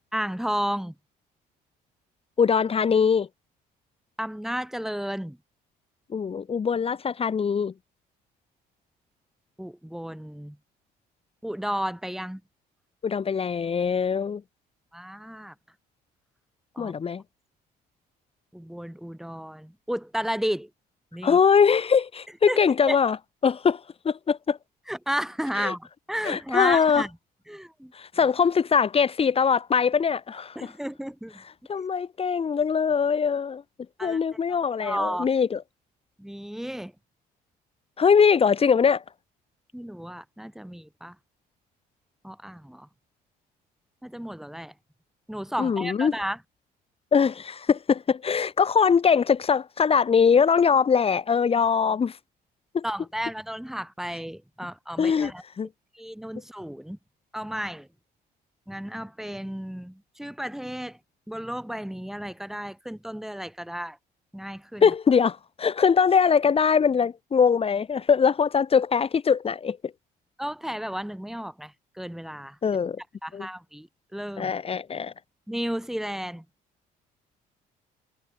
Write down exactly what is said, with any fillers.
อ่างทองอุดรธานีอำนาจเจริญอืมอุบลราชธานีอุบลอุดรไปยังอุดรไปแล้วมากหมดแล้วไหมอุบลอุดรอุตรดิตถ์นี่เฮ้ยไม่เก่งจังอ่ะอ่าเธอสังคมศึกษาเกรดสี่ตลอดไปปะเนี่ยทำไมเก่งจังเลยอ่ะอะไรนึกไม่ออกแล้ว มีอีกเหรอมีเฮ้ยมีอีกเหรอจริงเหรอเนี่ยไม่รู้อ่ะน่าจะมีปะอ๋ออ่างเหรอน่าจะหมดแล้วแหละหนูสองแต้มแล้วนะก็คนเก่งศึกษาขนาดนี้ก็ต้องยอมแหละ เออยอมสองแต้มแล้วโดนหักไปเออเอาไม่ใช่นะพี่นุ่นศูนย์เอาใหม่งั้นเอาเป็นชื่อประเทศบนโลกใบนี้อะไรก็ได้ขึ้นต้นด้วยอะไรก็ได้ ง่ายขึ้น เดี๋ยวขึ้นต้นด้วยอะไรก็ได้มันจะงงไหมแล้วเขาจะจุดแพ้ที่จุดไหนก็แพ้แบบว่านึกไม่ออกไงเกินเวลาเออจับเวลาห้าวิเริ่มนิวซีแลนด์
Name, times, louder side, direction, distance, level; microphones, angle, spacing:
voice 1, 0.1-0.9 4.2-5.4 9.6-10.6 11.4-12.4 14.9-15.5 16.7-16.9 18.5-20.7 21.1-21.4 22.5-22.6 22.9-23.0 24.9-27.1 27.5-27.9 30.5-31.4 31.7-31.8 34.0-34.2 34.5-35.3 36.2-36.9 39.7-41.2 42.2-42.9 44.0-44.7 45.3-46.4 52.8-55.4 55.9-57.0 57.3-57.9 58.7-61.0 61.3-64.0 64.3-64.9 70.4-72.6 73.2-74.5 75.5-76.4, equal, ahead, 7.9 m, -33 dB
voice 2, 2.4-3.3 6.1-7.7 13.0-14.4 16.8-17.2 21.2-23.2 23.4-24.6 25.6-25.7 26.2-27.0 27.9-30.7 31.7-33.6 34.0-35.6 38.0-39.0 45.6-46.1 47.1-52.2 52.7-52.8 55.0-55.3 55.6-55.7 64.8-69.8 72.6-73.0 73.3-73.5 74.4-75.1, left 6 dB, 35° left, 3.5 m, -22 dB
cardioid pair, 110°, 17 cm